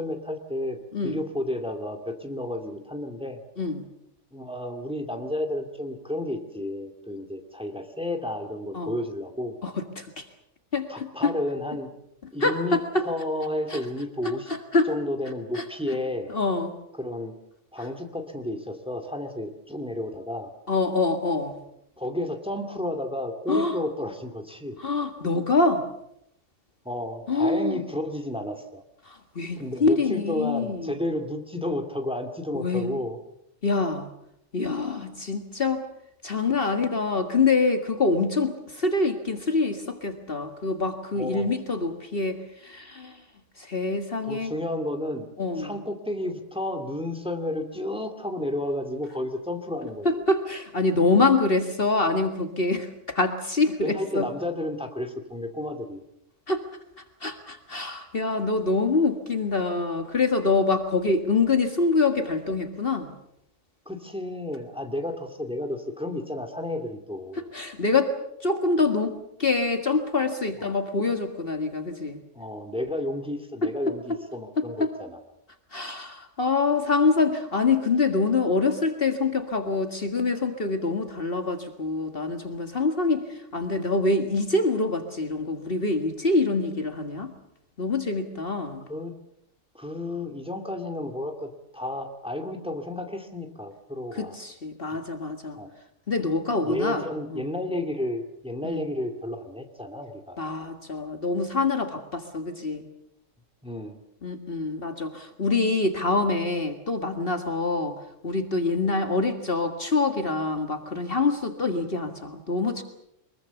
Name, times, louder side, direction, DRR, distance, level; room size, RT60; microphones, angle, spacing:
voice 1, 0.0-0.8 1.0-3.4 4.3-9.5 10.9-11.9 12.3-14.5 14.9-16.3 17.0-17.4 17.7-20.5 22.0-24.8 26.8-28.8 29.6-33.2 41.1-41.5 44.2-45.3 45.6-50.2 53.8-56.0 63.9-67.4 70.6-70.7 72.3-75.2 88.9-89.1 89.7-94.4 95.6-95.7 96.6-100.4 103.6-104.0, left 1 dB, 5° right, 5 dB, 2.3 m, -32 dB
voice 2, 9.6-10.3 10.7-11.3 12.4-13.1 13.7-13.8 14.5-14.9 15.5-15.6 16.3-16.7 20.7-21.6 23.5-23.8 24.8-25.8 27.3-27.8 29.1-31.0 32.5-32.9 33.6-34.1 34.5-35.9 36.2-42.4 42.6-43.2 43.6-44.5 45.4-45.7 50.1-54.3 56.5-56.6 57.2-63.1 67.5-68.1 68.4-72.2 73.6-73.7 74.6-74.9 75.7-87.3 87.8-88.9 94.1-95.6 96.1-97.1 97.3-97.5 98.6-98.8 100.4-102.9 104.2-108.0 108.2-112.8, left 3 dB, 45° left, 6 dB, 1.9 m, -25 dB
24.0 x 21.5 x 7.0 m, 0.77 s
omnidirectional pair, 1.3 m